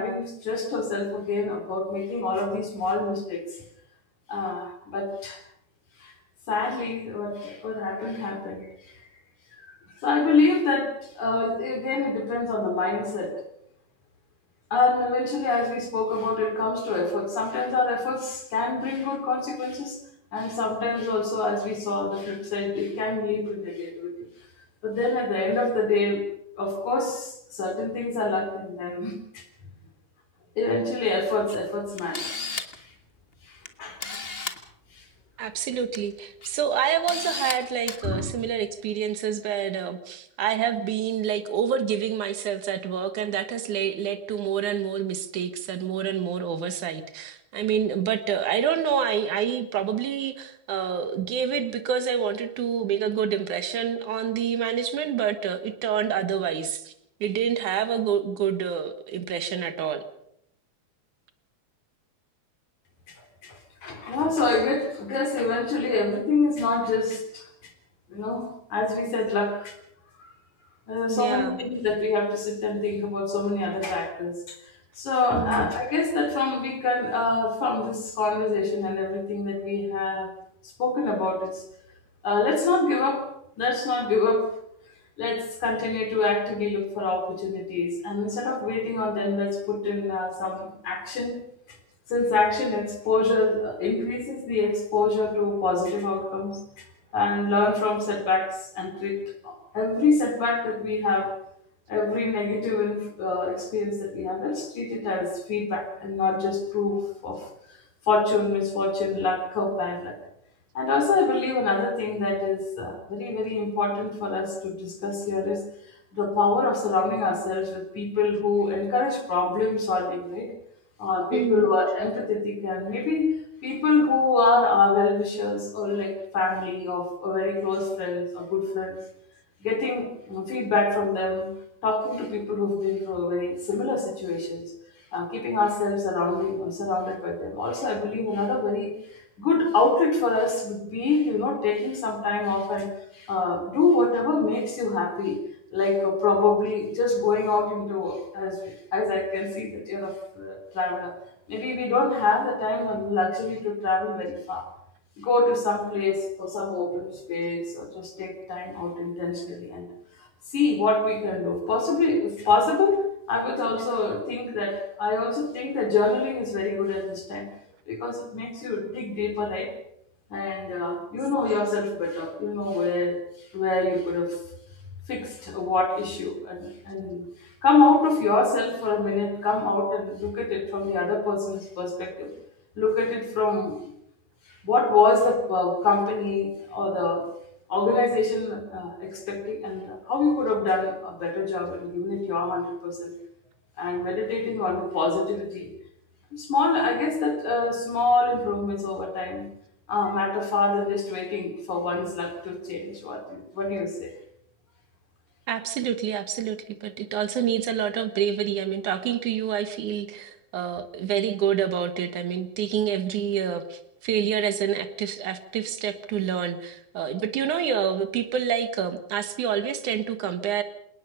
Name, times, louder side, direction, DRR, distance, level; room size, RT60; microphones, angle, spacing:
voice 1, 0.0-3.4 4.3-5.4 6.0-6.1 6.5-8.7 9.5-9.8 10.0-13.4 14.7-20.0 20.3-24.1 24.8-26.2 26.6-29.4 30.6-32.3 32.8-32.9 33.4-34.4 34.9-35.0 38.0-38.3 63.1-67.7 68.1-69.8 70.2-70.3 70.9-74.6 75.0-80.3 80.8-81.6 82.2-83.3 83.6-84.5 85.2-91.4 91.7-91.8 92.1-96.9 97.1-101.3 101.9-107.5 108.1-110.2 110.7-115.6 116.1-120.5 121.0-123.3 123.6-129.0 129.6-131.5 131.8-134.7 135.1-145.4 145.7-151.2 151.5-154.7 155.2-159.9 160.2-160.3 160.5-167.5 167.9-169.7 170.3-173.2 173.5-174.4 175.1-182.3 182.8-183.9 184.5-187.3 187.7-193.1 193.8-195.7 196.4-199.5 199.9-204.1, left 3 dB, 70° left, 5 dB, 4.9 m, -26 dB
Camera, 31.5-31.6 32.0-32.8 33.6-33.7 34.0-34.6 35.7-36.0 36.4-36.5 37.1-37.5 37.9-38.0, left 4 dB, 35° left, 0.9 m, -32 dB
voice 2, 35.4-56.9 57.2-60.0 71.1-71.6 75.3-75.7 121.3-121.7 205.5-220.6, right 8 dB, 75° right, 10 dB, 2.9 m, -27 dB
27.5 x 18.5 x 5.5 m, 0.73 s
omnidirectional pair, 3.5 m